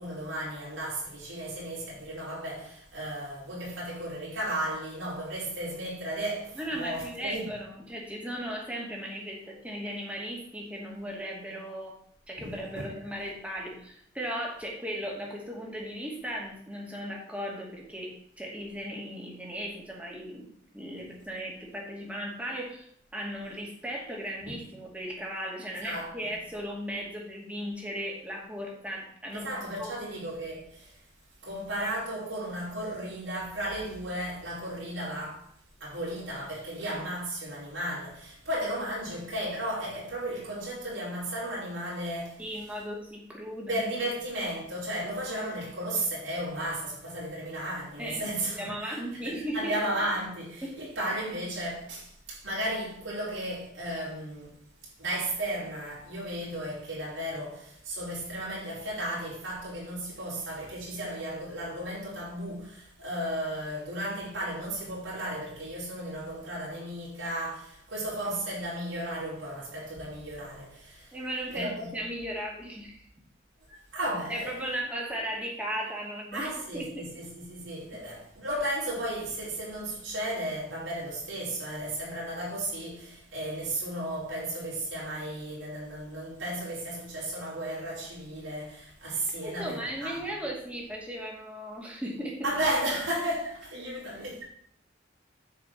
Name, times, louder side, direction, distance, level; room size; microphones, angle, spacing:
voice 1, 0.0-7.4 12.4-12.9 24.4-24.6 25.8-26.3 29.3-31.0 31.4-35.5 35.8-42.4 43.7-49.0 49.2-54.5 55.0-71.1 71.5-71.9 73.7-74.8 76.3-90.2 92.4-94.4, right 1 dB, 70° right, 5.4 m, -34 dB
voice 2, 6.6-11.9 12.3-22.9 23.1-30.0 42.4-43.8 48.0-48.3 48.5-49.8 50.6-50.8 71.1-73.1 74.3-76.5 76.7-77.1 89.4-92.6, equal, 5° right, 2.4 m, -37 dB
9.9 x 5.0 x 7.8 m
head